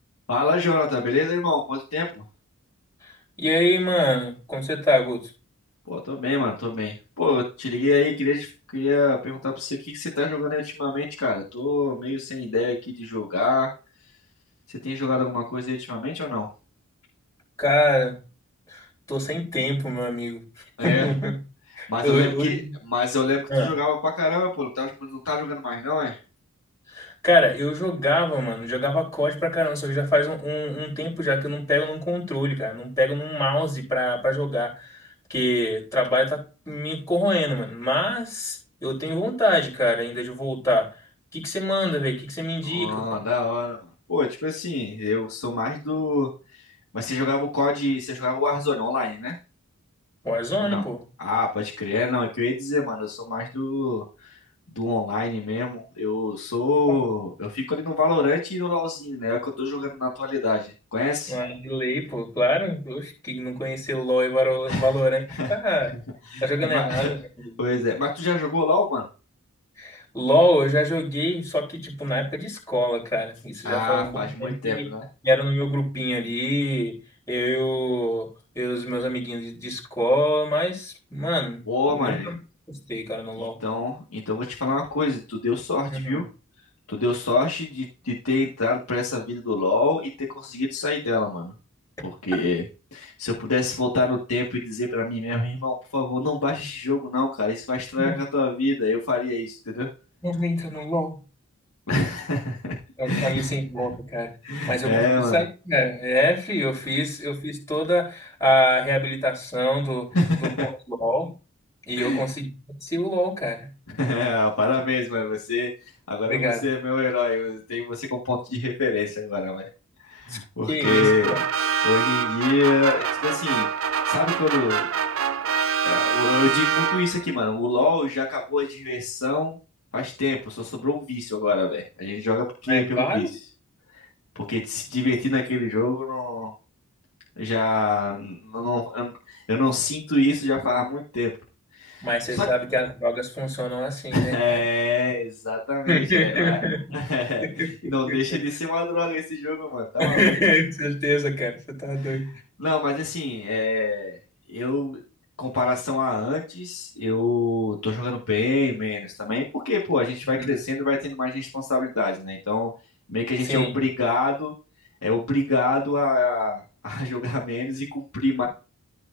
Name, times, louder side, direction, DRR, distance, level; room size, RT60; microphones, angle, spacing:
voice 1, 0.3-2.2 5.9-13.7 14.8-16.5 20.8-21.1 21.7-22.6 22.9-26.2 42.7-46.7 46.9-49.4 50.6-50.8 51.2-54.4 54.8-61.4 64.7-64.9 65.3-65.5 66.3-67.1 67.6-69.1 73.6-75.1 81.7-82.3 83.4-86.2 86.9-91.5 92.0-92.6 92.9-99.9 101.9-102.8 103.0-103.9 104.4-105.4 110.1-110.7 112.0-112.3 114.0-119.7 120.1-121.4 121.8-124.9 125.8-129.6 129.9-133.3 133.9-134.1 134.5-136.5 137.4-141.3 141.7-142.5 144.1-146.6 146.9-150.3 151.9-152.2 152.6-154.2 154.5-155.0 155.4-162.7 163.1-164.5 165.0-168.5, left 3 dB, 90° left, -3 dB, 1.7 m, -25 dB
voice 2, 3.4-5.2 17.6-18.2 18.7-20.4 20.8-21.4 21.8-22.7 23.5-23.7 26.9-40.9 41.3-43.2 50.2-51.0 56.9-57.0 61.3-65.9 66.4-67.2 69.8-74.9 75.2-77.0 77.3-78.3 78.5-81.6 81.9-82.3 82.7-83.6 85.9-86.2 92.0-92.4 98.0-98.2 100.2-101.2 103.0-104.3 104.7-105.0 105.3-110.1 110.4-111.3 111.9-113.7 116.2-116.6 120.3-120.4 120.7-121.4 132.7-133.3 142.0-144.6 145.9-146.8 147.4-147.5 147.8-148.4 150.0-152.3 160.3-160.5 163.4-163.8, left 1 dB, 15° left, -2 dB, 3.6 m, -25 dB
sound 1, 120.8-127.4, right 7 dB, 65° right, 0.5 m, -25 dB
14.0 x 6.2 x 2.6 m, 0.32 s
head